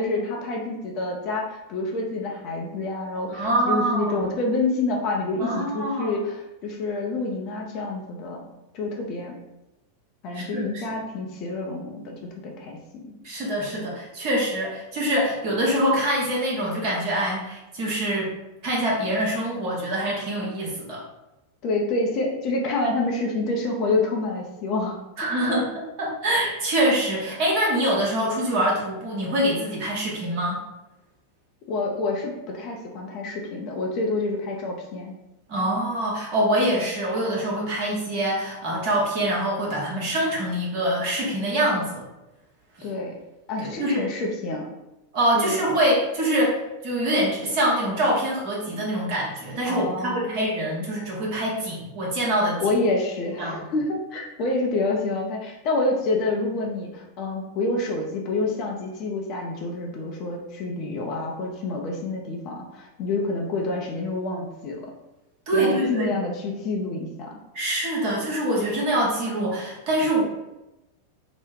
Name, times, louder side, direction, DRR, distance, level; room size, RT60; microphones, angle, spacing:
voice 1, 0.0-8.4 8.7-9.4 10.2-13.2 21.6-25.0 25.5-25.6 31.7-35.1 42.8-43.1 43.5-44.7 45.3-45.7 49.7-50.3 52.6-64.9 65.5-67.4, left 2 dB, 40° left, 0 dB, 0.6 m, -28 dB
voice 2, 3.3-4.2 5.4-6.2 10.3-10.8 13.2-18.3 18.6-21.0 25.2-25.7 26.0-30.6 35.5-42.0 43.6-44.1 45.1-52.6 53.4-53.6 65.5-66.1 67.5-70.2, right 1 dB, 45° right, -4 dB, 1.2 m, -24 dB
2.9 x 2.1 x 3.6 m, 0.96 s
figure-of-eight pair, 90°, 0 cm